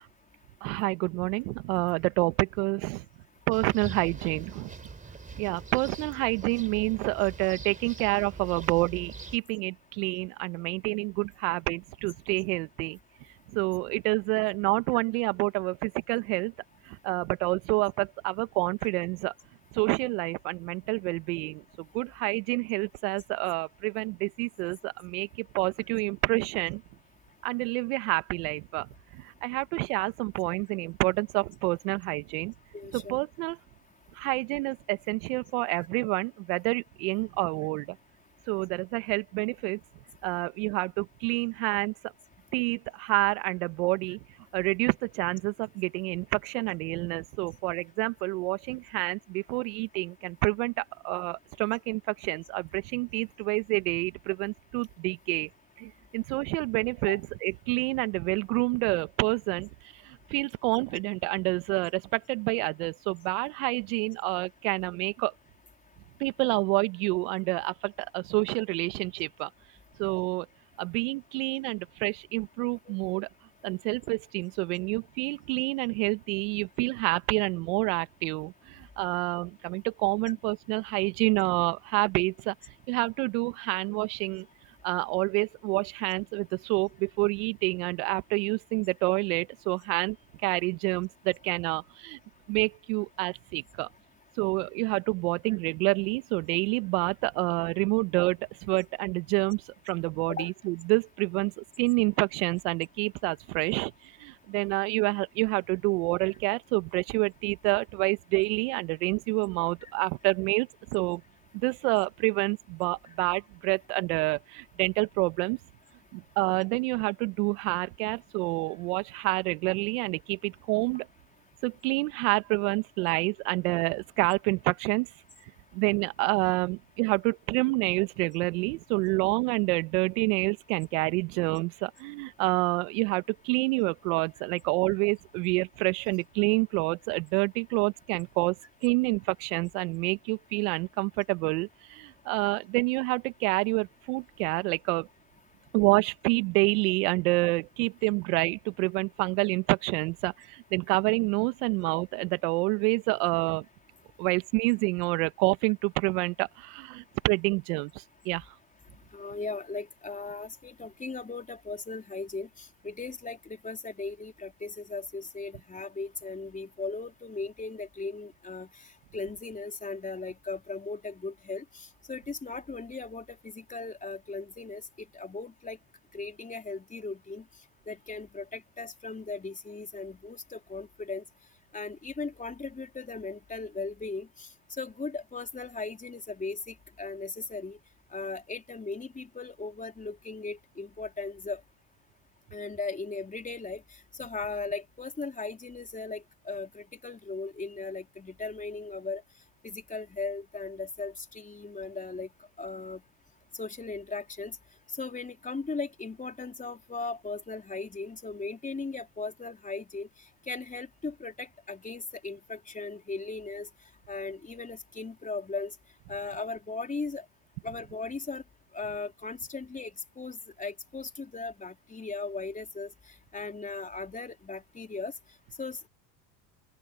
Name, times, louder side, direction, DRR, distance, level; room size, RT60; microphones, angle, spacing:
voice 1, 0.6-3.0 3.5-4.7 5.4-13.0 13.5-16.5 16.9-19.3 19.7-26.8 27.4-32.5 32.9-33.6 34.1-38.0 38.5-39.8 40.2-41.9 42.5-44.2 44.5-55.5 55.8-65.3 66.2-69.5 70.0-70.5 70.8-73.3 73.6-82.5 82.9-84.5 84.8-90.2 90.4-92.2 92.5-93.9 94.4-103.9 104.2-111.2 111.5-115.6 116.1-121.1 121.6-125.1 125.7-138.5 138.8-145.1 145.7-153.6 154.2-158.4, right 26 dB, 70° right, 1.7 m, -28 dB
Sound Walk to UVic, 3.5-9.4, right 4 dB, 15° right, 3.9 m, -43 dB
voice 2, 32.7-33.2 57.1-57.2 72.9-73.0 100.3-100.5 159.1-168.7 169.1-174.8 175.1-175.8 176.1-177.4 177.9-181.2 181.7-184.5 184.8-187.8 188.1-191.6 192.5-193.8 194.2-199.2 199.6-202.3 202.6-203.0 203.6-204.6 205.0-210.1 210.5-213.7 214.1-215.7 216.1-217.2 217.6-218.4 218.7-219.9 220.2-222.9 223.3-225.1 225.6-225.9, left 3 dB, 15° left, 4.1 m, -37 dB
open air
supercardioid pair, 100°, 45 cm